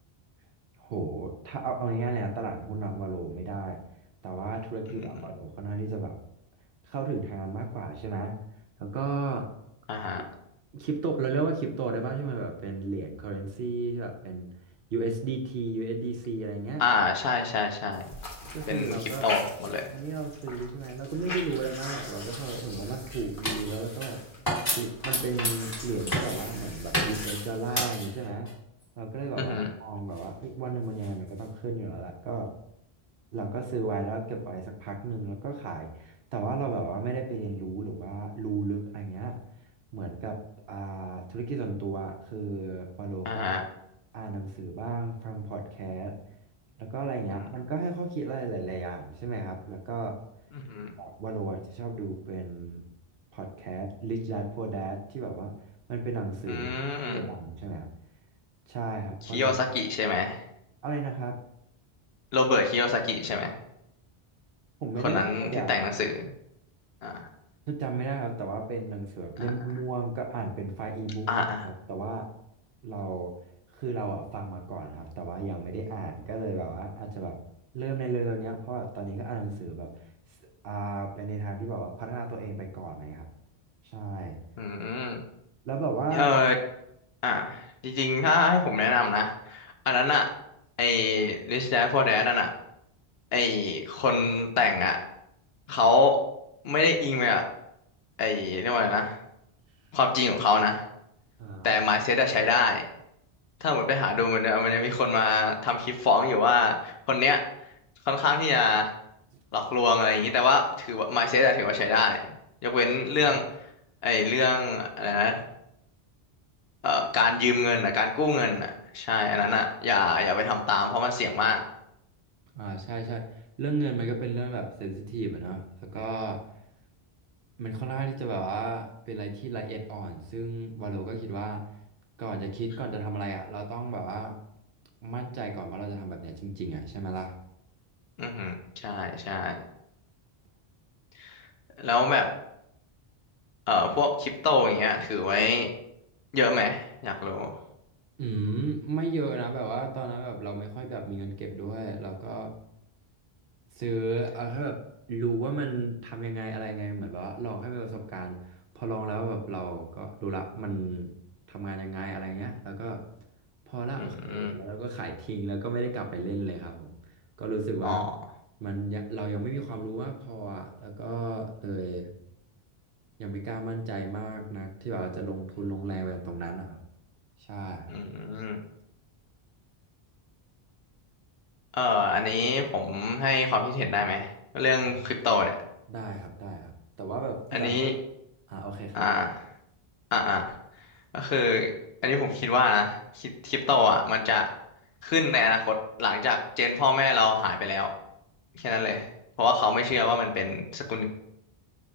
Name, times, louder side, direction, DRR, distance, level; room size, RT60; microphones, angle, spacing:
voice 1, 0.8-3.8 4.2-6.2 6.9-8.4 8.8-9.5 10.7-14.5 14.9-16.8 18.5-19.3 19.9-24.2 24.8-28.5 29.0-32.5 33.3-39.4 39.9-40.4 40.7-43.4 44.1-46.2 46.8-50.2 51.0-52.8 53.3-55.5 55.9-56.7 57.0-57.9 58.7-59.5 60.8-61.4 64.8-65.8 67.7-72.3 72.8-73.3 73.7-77.4 77.7-79.9 80.6-83.3 83.8-84.4 85.6-86.3 101.4-101.8 113.2-113.3 122.5-126.4 127.6-131.6 132.2-134.3 135.0-137.3 148.2-152.5 153.7-154.8 155.1-161.1 161.5-163.0 163.7-167.0 167.4-168.0 168.6-172.1 173.2-176.8 177.5-178.0 184.8-185.0 185.9-187.9 188.5-189.1, right 3 dB, 65° right, 4 dB, 0.8 m, -33 dB
voice 2, 9.9-10.2 16.8-18.0 18.7-19.0 19.2-19.9 29.4-29.7 43.3-43.6 50.7-50.9 56.5-57.2 59.3-60.4 62.3-63.5 65.0-66.3 67.0-67.3 69.4-69.5 71.3-71.6 84.6-85.2 86.1-86.5 87.2-90.3 90.8-92.5 93.3-95.0 95.7-96.2 96.6-97.4 98.2-99.2 99.9-100.8 101.6-102.9 103.6-107.4 108.1-108.9 109.5-112.3 112.6-113.4 114.0-115.4 116.8-118.7 118.9-121.6 138.2-138.5 138.8-139.5 141.2-141.3 141.8-142.3 143.7-145.7 146.3-147.5 164.0-164.5 167.8-168.0 177.9-178.6 181.8-185.5 187.5-187.9 188.9-189.3 190.1-190.4 191.1-191.7 192.0-194.5 195.0-197.9 198.6-199.1 199.4-201.1, left 4 dB, 75° left, 4 dB, 0.9 m, -25 dB
sound 1, 17.9-27.8, left 2 dB, 55° left, 1.2 m, -41 dB
sound 2, 22.4-22.6 23.1-24.1 24.5-25.9 26.1-26.5 26.9-27.5 27.8-28.5 30.1-31.5, equal, 20° left, 1.6 m, -32 dB
3.9 x 2.8 x 4.5 m, 0.76 s
omnidirectional pair, 1.0 m